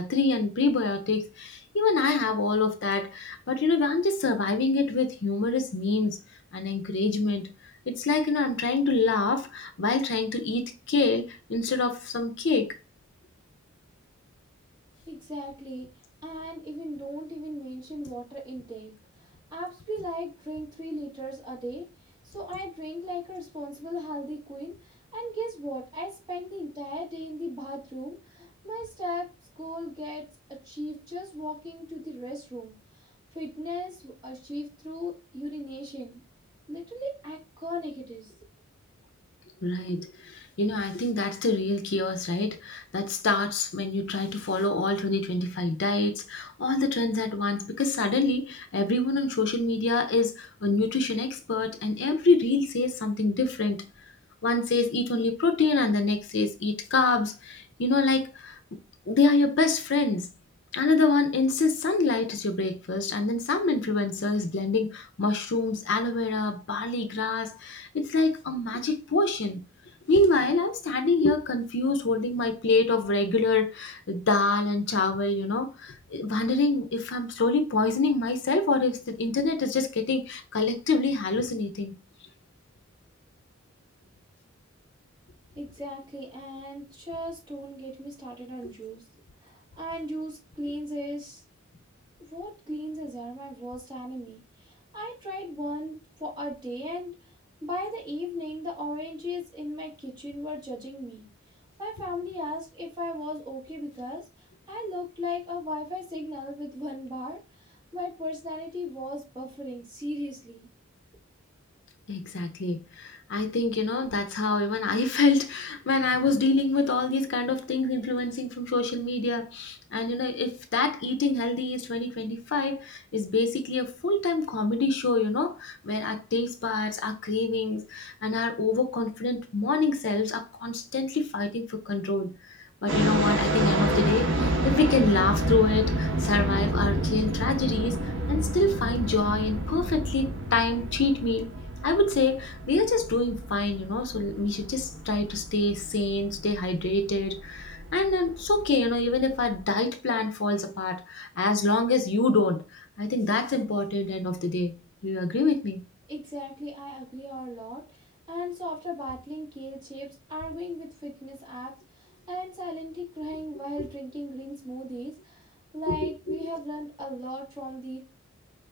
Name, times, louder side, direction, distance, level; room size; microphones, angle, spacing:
voice 1, 0.0-6.2 6.5-7.4 7.9-12.7 39.6-53.9 54.4-58.6 59.1-60.3 60.7-69.6 70.1-82.0 112.1-141.5 141.8-154.7 155.0-155.8 165.9-166.4, left 3 dB, 55° left, 0.5 m, -26 dB
voice 2, 15.1-15.9 16.2-18.9 19.2-21.9 22.2-29.3 29.6-30.3 30.6-32.7 33.0-33.1 33.4-36.2 36.7-38.4 85.6-89.0 89.4-91.4 92.3-97.1 97.6-101.3 101.8-104.2 104.7-110.7 156.1-168.0, left 1 dB, 20° right, 1.7 m, -37 dB
sound 1, 132.9-149.6, right 1 dB, 60° right, 0.9 m, -29 dB
5.0 x 2.8 x 3.3 m
head